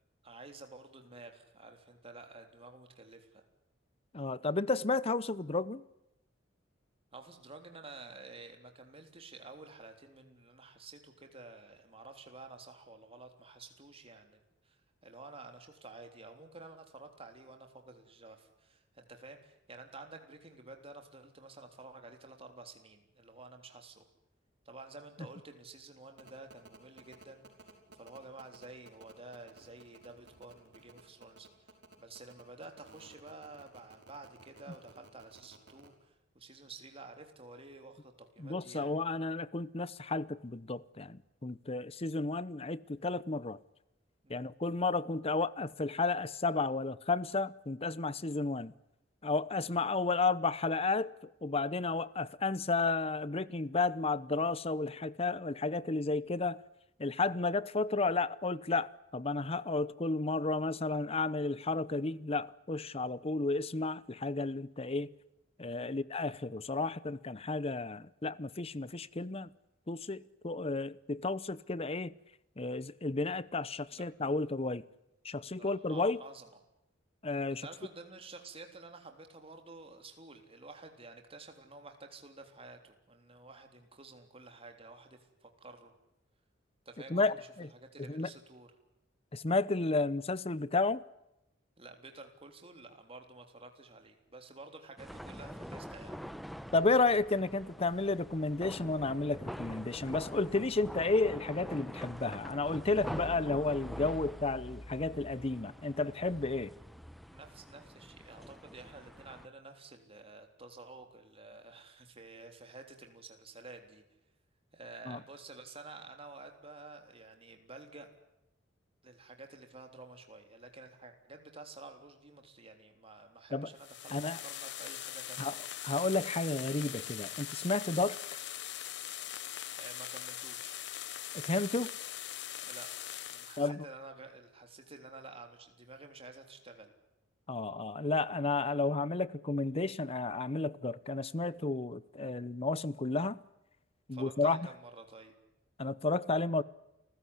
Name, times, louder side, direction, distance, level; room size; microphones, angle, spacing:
voice 1, 0.2-3.5 7.1-24.0 24.7-39.0 44.2-44.5 65.7-66.0 73.9-74.0 75.4-76.5 77.5-85.9 86.9-88.7 91.8-96.2 107.3-114.0 114.7-118.1 119.0-125.6 129.8-130.8 132.6-136.9 144.1-145.3, right 3 dB, 30° right, 3.5 m, -51 dB
voice 2, 4.1-5.8 38.4-43.6 44.3-48.7 49.2-51.1 51.4-56.6 57.0-65.1 65.6-69.5 69.9-72.1 72.6-74.8 75.2-76.2 77.2-77.6 87.1-87.7 88.1-88.3 89.3-91.0 96.7-106.7 115.1-115.2 123.5-123.7 124.1-124.4 125.4-125.5 125.8-128.4 131.3-131.9 133.6-133.8 137.5-143.4 144.1-144.6 145.8-146.6, left 3 dB, 30° left, 0.8 m, -32 dB
sound 1, 26.2-35.9, right 2 dB, 65° right, 5.9 m, -55 dB
sound 2, 95.0-109.5, equal, ahead, 0.9 m, -45 dB
sound 3, 123.8-133.7, left 12 dB, 65° left, 1.0 m, -42 dB
29.5 x 15.5 x 9.9 m
head